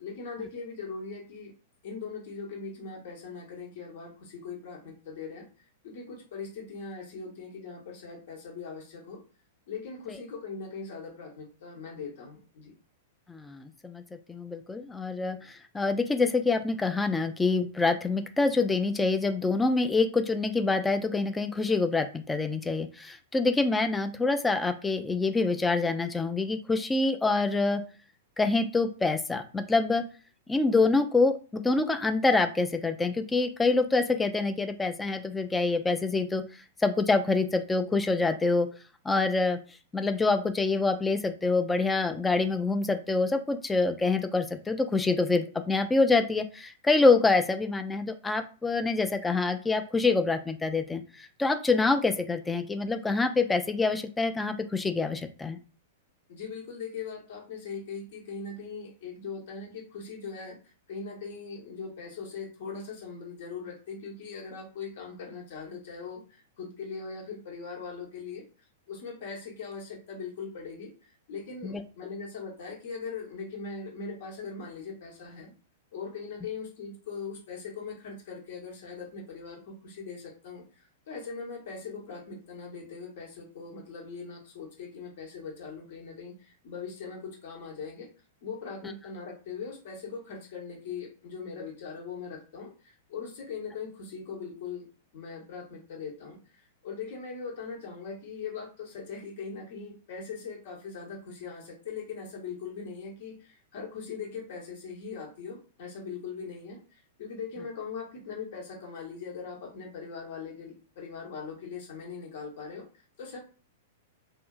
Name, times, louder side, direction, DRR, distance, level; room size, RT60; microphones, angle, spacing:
voice 1, 0.0-1.5 1.8-5.5 5.8-9.2 9.7-12.7 56.3-68.5 68.9-75.5 75.9-88.1 88.4-94.9 95.1-113.4, left 5 dB, 50° left, 0 dB, 1.0 m, -40 dB
voice 2, 13.3-14.0 14.3-27.8 28.4-30.0 30.5-36.4 36.8-38.7 39.1-39.6 39.9-51.0 51.4-55.6 71.6-71.8, left 3 dB, 10° left, 8 dB, 0.3 m, -26 dB
2.7 x 2.4 x 2.3 m, 0.36 s
figure-of-eight pair, 100°, 0 cm